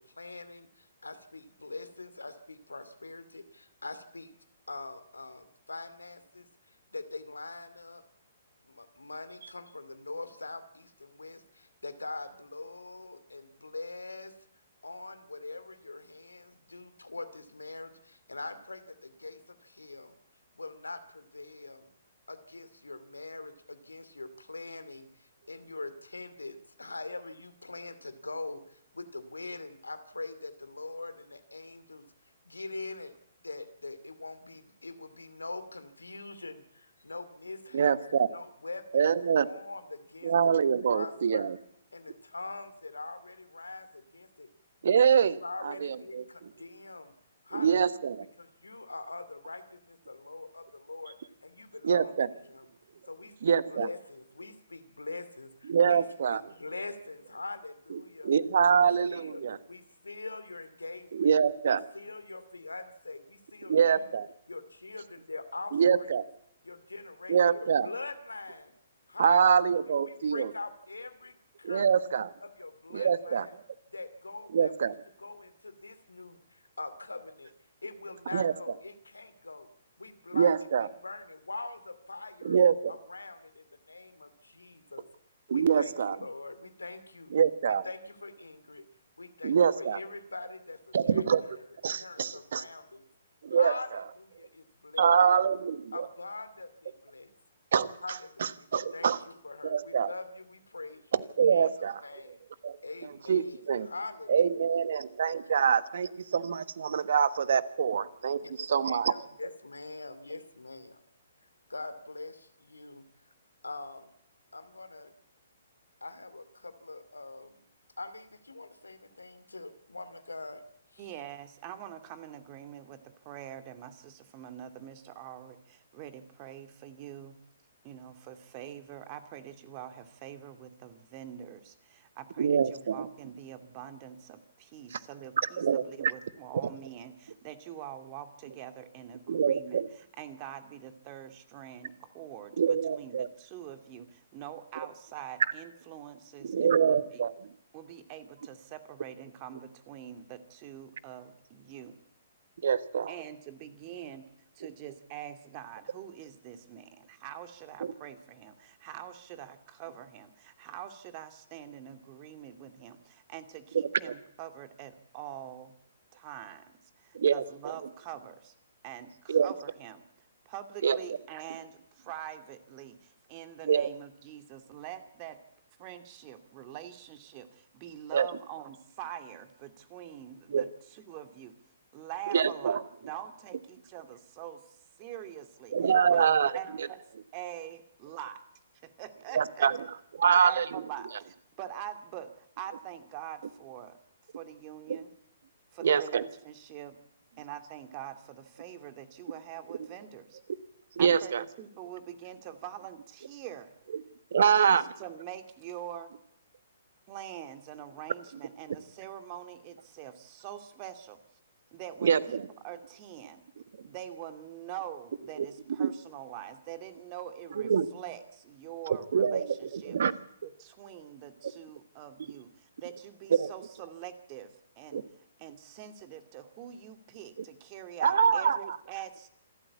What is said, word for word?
planning. I speak blessings. I speak prosperity. I speak uh, uh, finances, that they line up. M- money come from the north, south, east, and west. That God blow and bless on whatever your hands do toward this marriage. And I pray that the gates of hell will not prevail against your marriage, against your planning and your attendance, however you plan to go with the wedding. I pray that the Lord and the angels get in it, that, that it won't be, it will be no confusion, no mishap, yes, no weapon formed against it, and the tongues that already rise against it, it's already been condemned. Yes, God. Because you are the righteousness of the Lord, of the Lord, and you belong yes, to Him. So we speak yes, blessings. We speak blessings. Yes, we God. Speak blessings. Hallelujah. Hallelujah. We seal your engagement. Yes, God. We seal your fiance. We seal yes, God. Your children, their offspring, yes, God. Your generation, yes, God. Bloodline. Hallelujah. We bring out every yes, God. Of your bloodline yes, God. That go, yes, God. To go into this new uh, covenant. It will not yes, go. God. It can't go. We blind yes, God. And burn it. Walls of fire yes, around it in the name of Jesus. We yes, thank God. You, Lord. We thank you. Yes, God. We thank you for Ingrid. We thank yes, you for God. Everybody that's attached to her family. Yes, God. Hallelujah. A God that is blessed. Hallelujah. We thank you for her. Yes, we God. Love you. We praise you. Yes, God. In Jesus' name. Amen. And thank God. Thank you so much, woman of God, for that pour. Thank you so much. Yes, ma'am. Yes, ma'am. God bless you. Um, I'm going to, I have a couple of, um, I mean, did you want to say anything to woman of God? Yes, I want to come in agreement with the prayer that my sister from another mister already prayed for you, you know, for favor. I pray that you all have favor with the vendors. I pray yes, that you walk in the abundance of peace, to live peaceably with all men, that you all walk together in agreement, and God be the third strand cord between the two of you. No outside influences will be, will be able to separate and come between the two of you. Yes, God. And to begin to just ask God, who is this man? How should I pray for him? How should I cover him? How should I stand in agreement with him? And to keep him covered at all times. Because yes, love covers, and cover yes, him publicly yes, and privately in the yes, name of Jesus. Let that friendship, relationship be love yes, on fire between the two of you. Laugh yes, a lot. Don't take each other so seriously. But laugh a lot. Laugh a lot. But I but I thank God for for the union, for the yes, relationship, and I thank God for the favor that you will have with vendors. I yes, pray God. That people will begin to volunteer ah. just to make your plans and arrangement and the ceremony itself so special that when yes, people attend, they will know that it's personalized, that it know it reflects your relationship between the two of you, that you be so selective and and sensitive to who you pick to carry out every as,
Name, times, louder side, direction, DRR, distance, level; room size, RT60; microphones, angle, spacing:
voice 1, 0.0-4.3 4.7-8.0 8.6-14.3 14.8-20.1 20.5-21.9 22.3-32.0 32.4-33.1 33.4-39.1 39.4-40.3 40.9-41.5 41.9-44.5 44.8-47.1 47.5-47.8 48.4-51.2 51.4-52.1 52.4-52.7 53.1-58.3 58.7-58.8 59.1-61.3 61.7-64.1 64.5-66.1 66.6-68.7 69.1-71.9 72.4-73.5 73.9-74.9 75.2-77.5 77.8-79.7 80.0-80.5 80.8-82.6 82.9-85.1 85.5-87.3 87.7-88.8 89.2-93.1 93.5-95.2 95.9-97.3 98.0-101.0 101.5-101.7 102.0-102.4 102.8-104.5 105.4-105.5 106.9-107.0 108.4-111.0 111.7-113.0 113.6-114.1 114.5-115.1 116.0-117.6 118.0-120.6 120.9-121.1, left 3 dB, 80° left, 13 dB, 2.5 m, -43 dB
voice 2, 37.7-38.3 38.9-39.5 40.2-41.6 44.8-45.4 45.6-46.2 47.5-48.2 51.8-52.3 53.4-53.9 55.7-56.4 57.9-59.6 61.1-61.8 63.7-64.3 65.7-66.2 67.3-67.9 69.2-70.5 71.6-72.3 72.9-73.5 74.5-74.9 78.3-78.5 80.3-80.9 82.4-82.9 85.5-86.2 87.3-87.8 89.4-90.0 90.9-91.4 91.8-92.7 93.4-94.0 95.0-96.0 97.7-97.9 98.4-99.2 99.6-100.1 101.1-102.0 102.6-102.8 103.3-103.9 104.3-109.1 132.4-133.1 135.6-136.1 139.3-139.9 142.6-143.3 146.4-147.3 152.6-153.1 157.8-157.9 163.7-164.1 167.1-167.4 169.3-169.5 170.8-171.0 173.6-173.9 178.1-178.3 180.5-180.6 182.3-182.8 185.7-186.5 186.8-186.9 189.3-189.8 190.2-190.7 194.9-195.0 195.8-196.2 201.0-201.4 204.3-204.8 212.0-212.5 215.4-215.5 215.8-215.9 217.6-217.9 219.1-220.1 223.4-223.5 224.9-225.0 228.0-228.8, right 7 dB, 60° right, 15 dB, 1.3 m, -25 dB
voice 3, 121.0-127.4 127.8-146.5 146.9-147.2 147.7-152.0 153.1-154.2 154.5-165.7 166.1-168.5 168.8-175.4 175.8-181.5 181.9-185.8 186.1-187.0 187.3-188.4 188.8-189.7 190.2-194.0 194.3-195.1 195.7-197.0 197.4-200.4 201.0-203.7 204.5-204.7 205.0-206.1 207.1-211.2 211.7-212.4 212.6-213.5 213.8-220.0 220.6-225.1 225.4-229.3, right 11 dB, 35° right, 8 dB, 2.5 m, -44 dB
27.0 x 13.5 x 8.4 m, 0.74 s
figure-of-eight pair, 130°, 0 cm